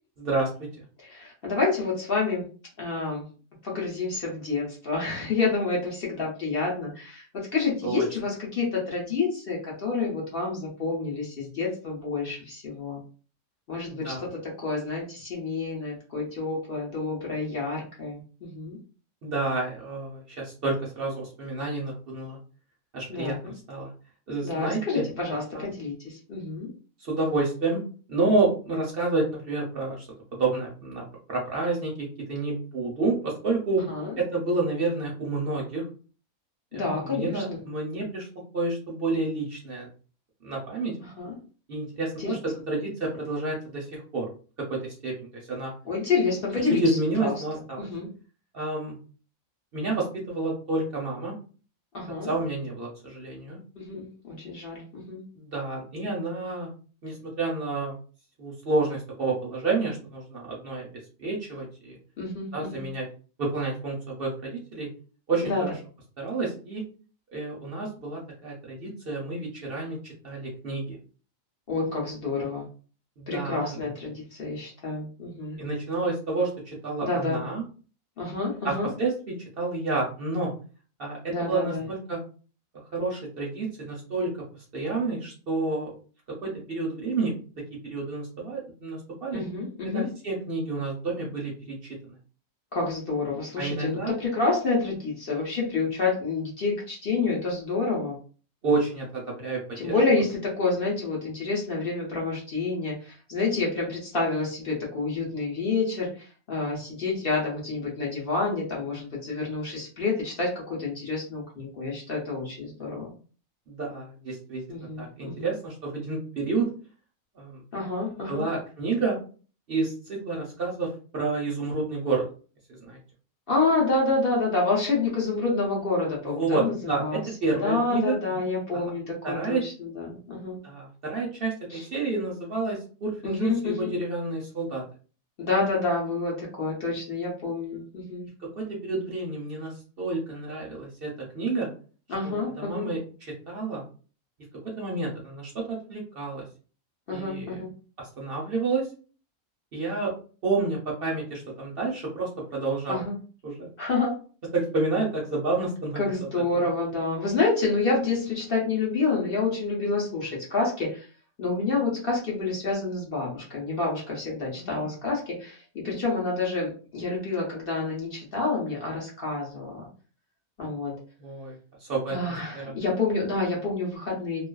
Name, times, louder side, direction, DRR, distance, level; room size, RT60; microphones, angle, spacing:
voice 1, 0.2-0.5 7.8-8.0 13.9-14.2 19.2-22.4 22.9-23.4 23.7-23.9 24.3-25.0 25.5-25.6 27.0-27.8 28.1-31.0 31.3-33.8 34.2-35.8 36.7-38.3 38.5-39.9 40.4-40.9 41.7-42.4 42.7-44.3 44.7-45.1 45.5-45.7 46.8-47.9 48.5-49.0 49.7-51.3 52.3-53.6 55.4-56.7 57.0-58.0 58.4-60.9 61.2-62.0 62.5-63.0 63.4-64.9 65.3-65.7 66.2-66.8 67.3-71.0 73.2-73.8 75.6-77.6 78.6-79.1 79.6-80.5 81.0-82.2 82.9-84.3 84.7-85.9 86.4-87.3 87.8-89.4 89.8-91.8 93.6-94.1 98.6-99.9 113.7-114.6 115.0-116.7 117.4-117.6 118.3-119.2 119.7-122.2 122.7-123.0 126.2-128.2 128.7-128.9 129.2-129.6 130.6-134.8 138.6-141.7 142.2-143.0 143.5-143.8 144.8-146.4 147.1-147.6 148.0-148.9 149.7-150.1 150.4-153.0 153.4-153.7 154.5-156.1 156.5-156.6 164.6-164.9 171.2-172.1 172.5-172.6, right 3 dB, 55° right, -3 dB, 0.7 m, -29 dB
voice 2, 1.0-2.5 2.8-3.2 3.6-13.0 13.7-18.8 23.1-23.3 24.4-26.7 33.9-34.2 36.7-37.6 41.0-41.4 42.2-42.3 45.8-47.4 47.8-48.1 51.9-52.3 53.8-55.2 62.2-62.9 65.4-65.6 71.7-72.7 73.3-75.6 77.0-77.5 78.2-78.9 81.3-81.9 89.3-90.1 92.7-98.2 99.8-113.1 114.7-115.5 117.7-118.5 123.5-130.6 131.7-131.9 133.2-133.9 135.4-138.3 142.1-142.9 147.1-147.7 152.9-153.2 153.8-154.2 156.0-161.1 161.4-169.9 170.6-171.0 172.1-174.5, left 3 dB, 50° left, -3 dB, 0.7 m, -28 dB
2.4 x 2.3 x 2.2 m, 0.39 s
omnidirectional pair, 1.5 m